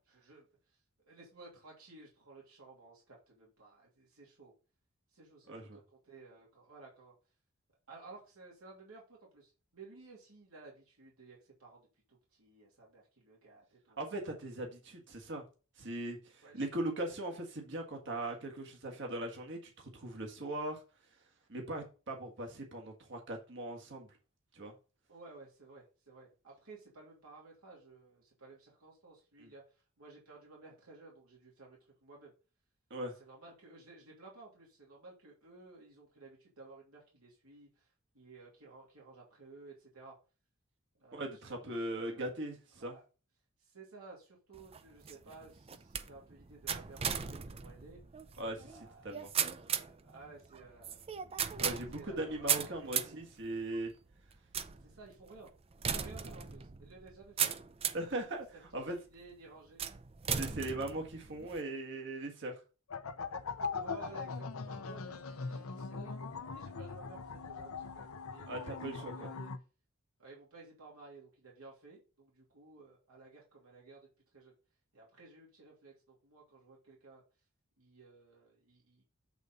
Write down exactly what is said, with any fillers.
Je... Laisse-moi tranquille, je prends l'autre chambre, on se capte même pas. C'est chaud. C'est chaud, c'est ouais, chaud quand t'es... Euh, quand, voilà, quand... Alors que c'est l'un de mes meilleurs potes en plus. Mais lui aussi, il a l'habitude, il y a que ses parents depuis tout petit, il y a sa mère qui le gâte et tout. En fait, t'as tes habitudes, c'est ça. C'est ouais, les colocations, en fait, c'est bien quand t'as quelque chose à faire dans la journée, tu te retrouves le soir, mais pas, pas pour passer pendant trois quatre mois ensemble, tu vois. Ouais, ouais, c'est vrai, c'est vrai. Après, c'est pas le même paramétrage, c'est pas les mêmes circonstances. Lui, mm. il a... Moi, j'ai perdu ma mère très jeune, donc j'ai dû faire mes trucs moi-même. Ouais. C'est normal que je, je les plains pas en plus. C'est normal que eux, ils ont pris l'habitude d'avoir une mère qui les suit, qui, euh, qui, range, qui range après eux, et cetera. Euh, ouais, d'être un peu gâté, c'est ça. Ouais. C'est ça, surtout, je, je sais pas, c'est un peu l'idée de la mère aider. Ouais, si, si, totalement. Yes. Ah ouais, c'est. Euh... Ouais, j'ai beaucoup d'amis marocains, moi aussi, c'est. C'est ça, ils font rien. Ils font rien en plus. Ils ne laissent jamais faire. En fait, c'est les mamans qui font et les sœurs. Voilà, ah, t'as un peu le choix, quoi. Ouais, mon père, il s'est pas remarié, donc il a bien fait. Donc, du coup, euh, à la guerre comme à la guerre depuis très jeune. Et après, j'ai eu le petit réflexe. Donc, moi, quand je vois que quelqu'un, il, euh, il,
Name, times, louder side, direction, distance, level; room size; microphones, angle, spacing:
voice 1, 0.2-4.5 5.1-7.1 7.9-14.0 16.4-16.6 25.1-32.3 33.1-40.2 40.9-42.4 42.8-43.0 43.6-48.0 48.6-51.1 51.9-52.5 52.8-53.2 54.8-55.5 55.8-57.6 58.5-59.8 63.7-66.2 66.5-69.5 70.2-74.5 74.9-77.2 77.8-79.0, right 3 dB, 85° right, 2.9 m, -55 dB
voice 2, 5.5-5.8 14.0-15.4 15.8-20.8 21.5-24.1 24.5-24.7 29.4-29.5 32.9-33.1 41.1-42.9 48.4-48.7 49.0-49.3 51.6-53.9 57.9-58.5 58.7-59.0 60.4-62.6 68.4-69.3, right 1 dB, 55° right, 1.5 m, -39 dB
sound 1, 44.5-58.1 58.7-59.2 59.8-61.6, right 7 dB, 25° right, 0.5 m, -38 dB
sound 2, 62.9-69.6, left 4 dB, 80° left, 0.8 m, -41 dB
8.0 x 4.1 x 5.2 m
head